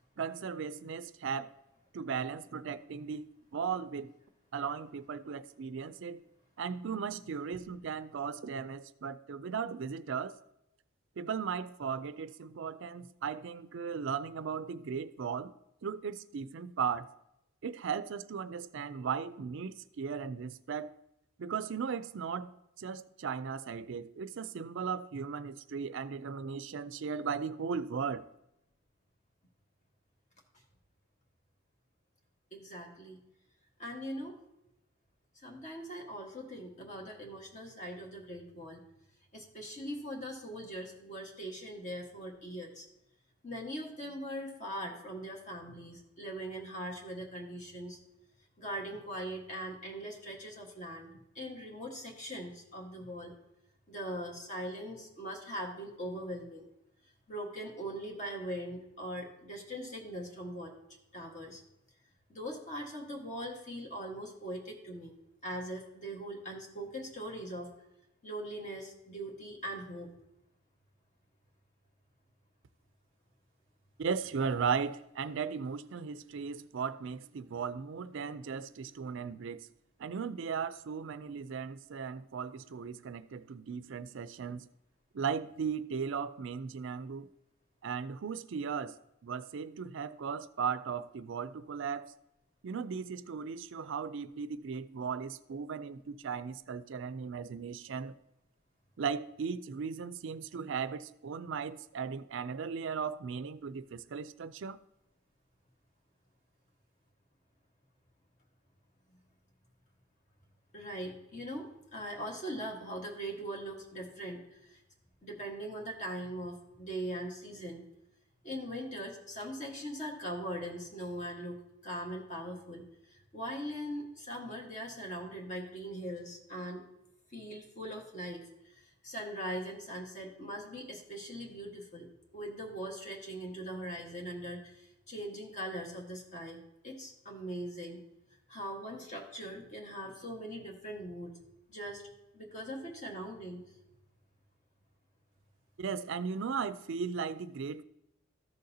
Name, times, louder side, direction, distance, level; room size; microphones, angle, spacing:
voice 1, 0.2-1.5 1.9-4.1 4.5-6.2 6.6-10.4 11.2-15.5 15.8-17.1 17.6-20.9 21.4-28.2 74.0-79.7 80.0-84.6 85.1-87.3 87.8-89.0 89.2-92.1 92.6-98.1 99.0-104.8 145.8-147.8, right 6 dB, 60° right, 0.4 m, -37 dB
voice 2, 32.5-33.2 33.8-34.4 35.4-38.8 39.3-42.9 43.4-48.0 48.6-53.3 53.9-56.7 57.3-60.8 61.1-61.6 62.3-65.1 65.4-67.7 68.2-70.1 110.7-114.8 115.2-117.8 118.4-126.8 127.3-132.1 132.3-138.0 138.5-141.4 141.7-142.1 142.3-143.6, equal, 35° left, 1.5 m, -41 dB
14.0 x 6.5 x 2.8 m
head